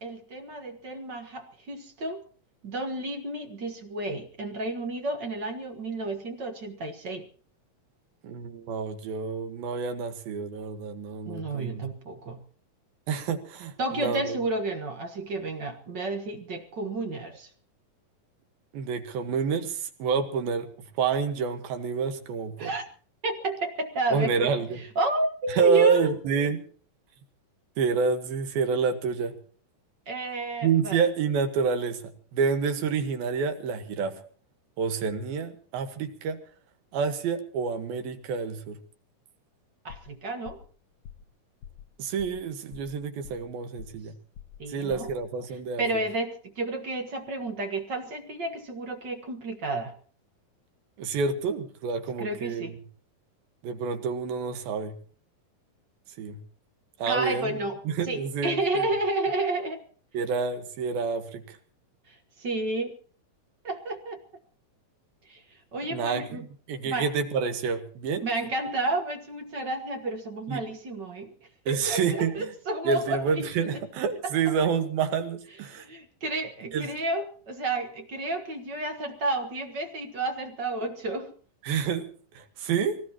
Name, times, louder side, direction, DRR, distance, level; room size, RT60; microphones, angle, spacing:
voice 1, 0.0-2.2 2.6-7.3 11.3-12.4 13.8-17.5 22.6-22.8 23.2-24.5 24.9-26.1 30.1-31.0 39.8-40.6 44.6-45.1 45.8-49.9 52.2-52.7 57.1-59.8 62.4-63.0 63.6-64.2 65.3-65.4 65.7-66.4 66.8-67.1 68.2-71.3 71.7-73.8 74.2-74.3 75.7-81.3, right 2 dB, 50° right, 4 dB, 1.3 m, -31 dB
voice 2, 8.2-11.9 13.1-14.4 18.7-20.7 21.0-22.7 24.1-24.8 25.5-26.6 27.8-29.4 30.6-32.0 32.3-34.2 34.8-36.4 36.9-38.8 42.0-44.2 44.7-45.9 51.0-52.8 53.6-55.0 56.2-56.4 57.0-57.6 57.8-58.9 60.1-61.6 65.9-66.4 66.7-68.3 70.5-70.7 71.7-72.5 72.8-75.9 76.7-76.9 81.6-83.0, right 6 dB, 90° right, 6 dB, 3.4 m, -28 dB
sound 1, 39.9-40.2 40.4-40.7 41.0-41.3 41.6-41.9 42.2-42.4 42.7-43.5 43.8-44.1 44.3-44.6 44.9-45.2, left 9 dB, 65° left, 2.4 m, -46 dB
24.5 x 18.0 x 3.0 m, 0.43 s
omnidirectional pair, 4.1 m